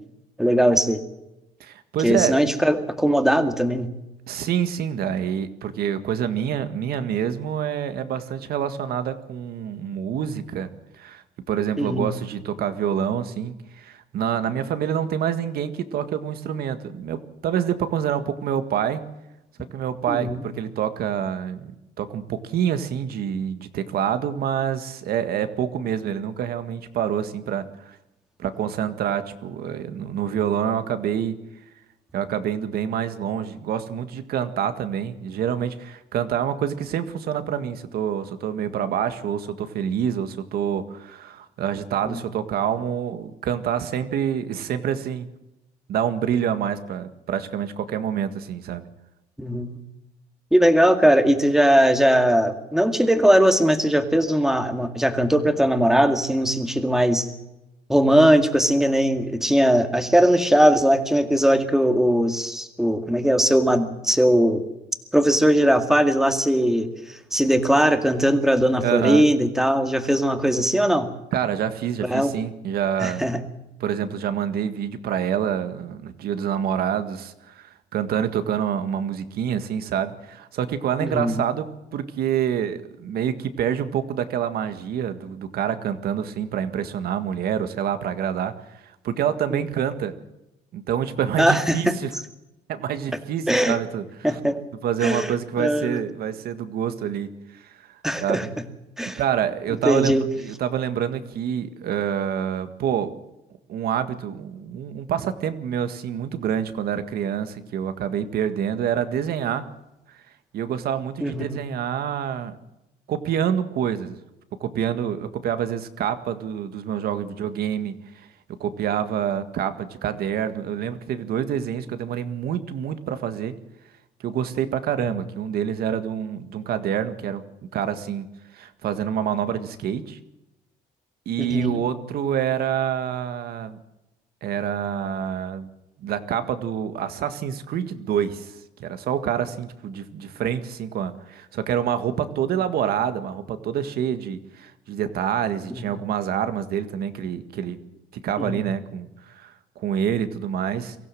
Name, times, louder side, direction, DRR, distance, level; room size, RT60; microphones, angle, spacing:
voice 1, 0.4-1.0 2.0-3.9 11.8-12.1 20.1-20.4 42.1-42.2 49.4-49.8 50.5-57.3 57.9-64.6 65.1-66.9 67.3-71.1 72.0-72.3 73.0-73.4 81.0-81.4 89.5-89.6 91.4-91.9 93.5-93.8 94.2-94.6 95.0-95.3 95.6-96.0 98.0-98.5 99.0-99.2 99.7-100.2 111.2-111.5 125.0-125.1 131.4-131.8 145.7-145.8 148.4-148.6, equal, ahead, 6 dB, 2.1 m, -20 dB
voice 2, 1.6-2.4 4.3-10.7 11.0-19.0 19.7-28.0 28.4-31.4 32.1-45.3 45.9-48.9 68.8-69.2 71.3-73.3 73.8-88.5 89.0-90.1 90.7-92.1 92.7-94.4 94.8-97.9 98.2-98.4 99.1-103.1 103.7-109.6 110.5-112.5 113.1-114.2 114.6-118.3 118.6-123.5 124.2-127.4 127.7-128.3 128.5-130.2 131.3-133.8 134.4-135.7 136.0-147.8 148.2-151.0, right 9 dB, 65° right, 9 dB, 1.8 m, -27 dB
23.5 x 15.5 x 7.7 m, 0.93 s
cardioid pair, 110°, 17 cm